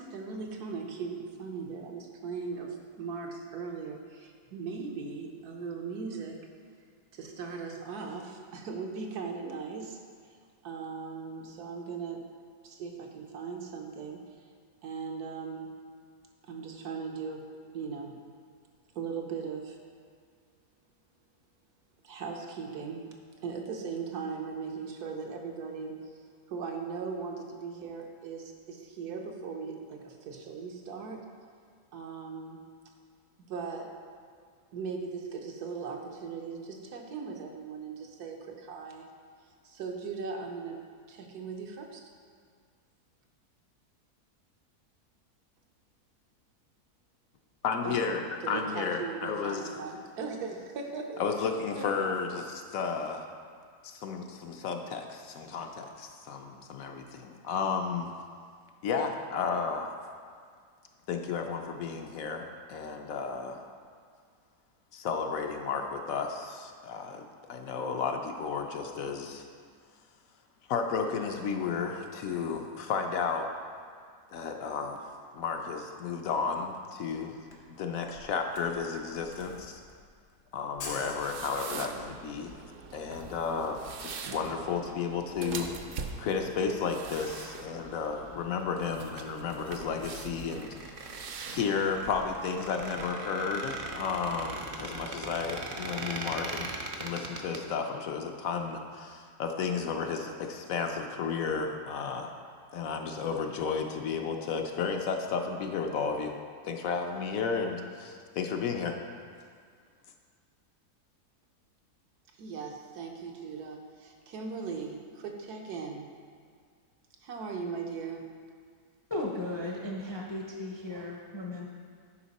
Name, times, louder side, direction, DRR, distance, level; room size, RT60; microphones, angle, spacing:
voice 1, 0.0-6.4 7.1-10.0 10.2-10.4 10.6-12.2 12.6-14.5 14.8-15.7 16.4-17.4 17.7-18.2 18.9-19.8 22.0-23.1 23.4-26.1 26.5-31.2 31.9-32.6 33.5-33.9 34.7-39.1 39.6-40.8 41.1-42.1 47.8-51.2 51.7-52.1 112.4-116.1 117.2-118.3, right 5 dB, 80° right, 1 dB, 1.4 m, -39 dB
voice 2, 47.6-49.6 51.2-53.2 53.8-58.1 58.8-59.9 61.1-63.6 64.9-69.4 70.7-73.5 74.3-75.0 75.3-77.4 77.7-79.8 80.5-82.5 82.9-85.7 86.2-90.8 91.5-96.7 97.0-102.3 102.7-106.3 106.6-109.0, left 5 dB, 70° left, 4 dB, 1.0 m, -33 dB
Camera, 77.3-81.9, left 4 dB, 90° left, 1.5 m, -46 dB
sound 1, 80.9-93.1, right 5 dB, 65° right, 0.9 m, -44 dB
Squeak, 90.4-97.6, right 2 dB, 45° right, 0.4 m, -40 dB
voice 3, 119.1-121.7, left 1 dB, 30° left, -2 dB, 0.4 m, -36 dB
10.0 x 5.1 x 4.1 m, 2.1 s
omnidirectional pair, 1.6 m